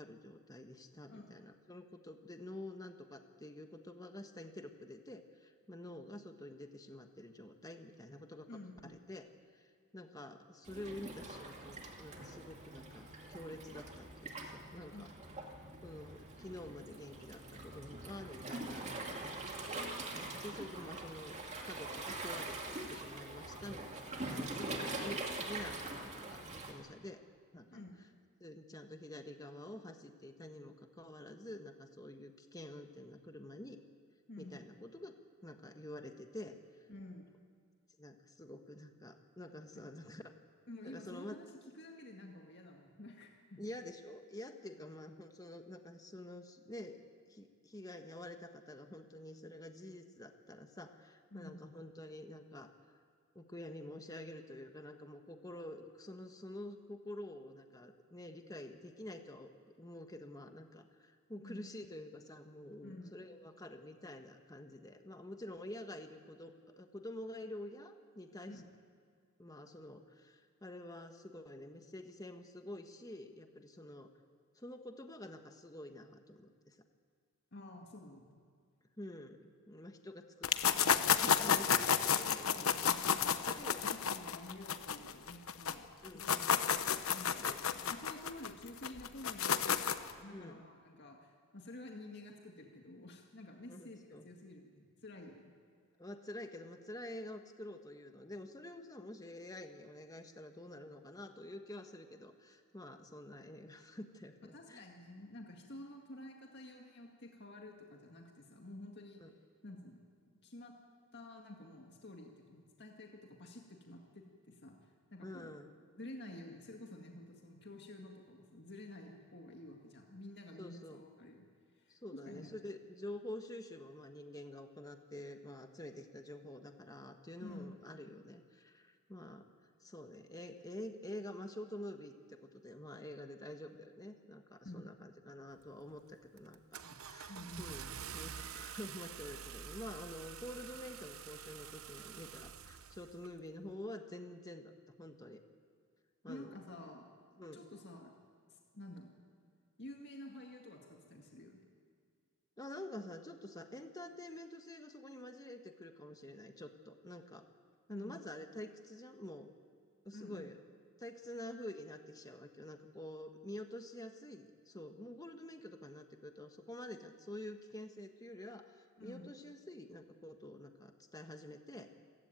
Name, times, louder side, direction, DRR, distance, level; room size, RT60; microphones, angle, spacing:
voice 1, 0.0-8.5 8.8-15.1 15.8-19.4 20.1-27.2 27.5-27.8 28.4-33.8 34.4-35.1 35.4-36.9 38.0-40.3 40.8-41.4 43.6-52.7 53.3-59.5 59.8-68.6 69.4-74.1 74.6-76.8 79.0-82.9 83.5-83.8 86.0-86.7 87.4-87.6 90.3-90.6 93.7-94.3 96.0-104.8 109.2-109.3 115.2-115.7 120.6-121.0 121.9-129.4 129.8-144.7 145.0-145.4 146.2-146.6 147.4-147.6 152.6-157.5 157.9-159.5 160.0-160.6 161.0-171.9, left 1 dB, 15° left, 6 dB, 1.4 m, -49 dB
voice 2, 8.5-9.0 14.9-15.1 27.7-28.0 34.3-34.6 36.9-37.3 39.7-39.8 40.7-41.5 41.7-43.6 44.7-44.8 51.3-51.7 61.4-61.6 62.8-63.2 68.5-68.7 77.5-78.4 82.5-83.5 83.8-86.3 87.1-87.5 87.7-95.5 104.4-109.2 109.6-110.0 110.4-110.8 111.1-115.5 116.0-121.5 121.7-122.5 127.4-127.7 134.6-134.8 136.8-137.0 137.3-137.7 141.9-142.0 146.3-147.1 147.3-148.1 148.5-149.1 149.8-151.6 157.9-158.2 160.1-160.4 169.0-169.3, left 1 dB, 50° left, 1 dB, 2.0 m, -51 dB
Waves surf, 10.7-26.7, right 2 dB, 30° right, 2.5 m, -44 dB
sound 1, 80.4-85.7 86.1-90.1, left 7 dB, 75° left, 1.0 m, -31 dB
Car / Engine starting, 135.6-135.9 136.4-143.3, right 8 dB, 75° right, 0.8 m, -48 dB
27.0 x 16.0 x 9.1 m, 2.1 s
head